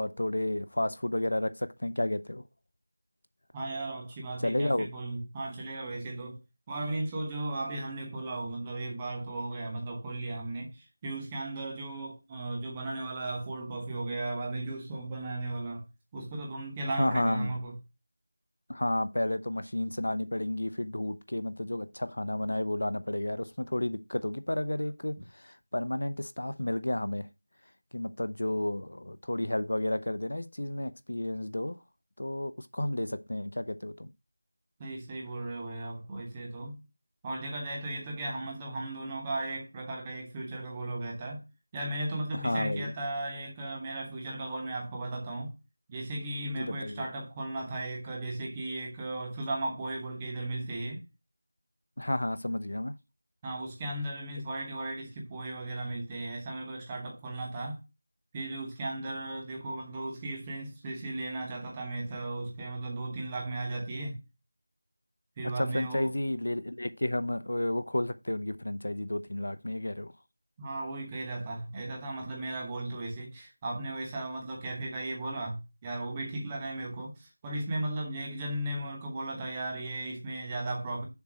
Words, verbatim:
और थोड़े fast food वगैरह रख सकते हैं, क्या कहते हो? हाँ यार अच्छी बात है, चलेगा कैफे वो? खोल। हाँ चलेगा वैसे तो। और मीन्स तो जो अभी हमने खोला हो, मतलब एक बार तो हो गया, मतलब खोल लिया हमने। फिर उसके अंदर जो अ, जो बनाने वाला कोल्ड कॉफी हो गया, बाद में जूस बनाने वाला, उसको तो ढूंढ के लाना हाँ पड़ेगा ना हाँ हमको। हाँ, पहले तो मशीन से लानी पड़ेंगी, फिर ढूंढ के मतलब जो अच्छा खाना बनाए वो लाना पड़ेगा यार, उसमें थोड़ी दिक्कत होगी। पर अगर एक परमानेंट स्टाफ मिल गया हमें, कि मतलब जो थोड़ी हेल्प वगैरह कर देना इस चीज़ में, एक्सपीरियंसड हो, तो उसको हम ले सकते हैं। क्या कहते हो तुम? सही सही बोल रहे हो भाई आप वैसे तो। और देखा जाए तो ये तो क्या, हम मतलब हम दोनों का एक प्रकार का एक फ्यूचर का गोल हो गया था। यार मैंने तो मतलब हाँ डिसाइड किया था, एक अ, मेरा फ्यूचर का गोल मैं आपको बताता हूँ। जैसे कि जी मेरे को एक बताइए। स्टार्टअप खोलना था एक, जैसे कि एक अ, सुदामा पोहे बोल के इधर मिलते हैं। हाँ हाँ, समझ गया मैं। हाँ उसके अंदर मीन्स वैरायटी वैराइटीज की पोहे वगैरह मिलते हैं, ऐसा मेरे को एक स्टार्टअप खोलना था। फिर उसके अंदर देखो मतलब उसकी फ्रेंचाइजी लेना चाहता था मैं, तो उसके मतलब दो तीन लाख में आ जाती है। फिर अच्छा, बाद में वो। फ्रेंचाइजी ले लेके हम अ, वो खोल सकते हैं उनकी फ्रेंचाइजी दो तीन लाख में, ये कह रहे हो? हाँ वही कह रहा था, ऐसा था मतलब मेरा गोल तो वैसे। आपने वैसा मतलब कैफे का ये बोला, यार वो भी ठीक लगा है मेरे को। पर इसमें मतलब एक जन ने मेरे को बोला था यार, ये इसमें ज्यादा प्रॉफिट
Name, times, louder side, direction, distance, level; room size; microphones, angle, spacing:
voice 1, 0.0-2.4 4.4-4.9 16.9-17.5 18.7-27.3 27.9-31.8 32.2-34.1 42.3-42.9 46.4-47.1 52.0-52.9 65.6-70.1, left 1 dB, 70° left, 0.7 m, -31 dB
voice 2, 3.5-6.4 6.7-15.8 16.1-17.7 34.8-36.8 37.2-41.4 41.7-45.5 45.9-51.0 53.4-57.8 58.3-64.2 65.4-66.1 70.6-81.0, right 2 dB, 10° right, 1.2 m, -36 dB
7.0 x 4.3 x 6.1 m
figure-of-eight pair, 180°, 0 cm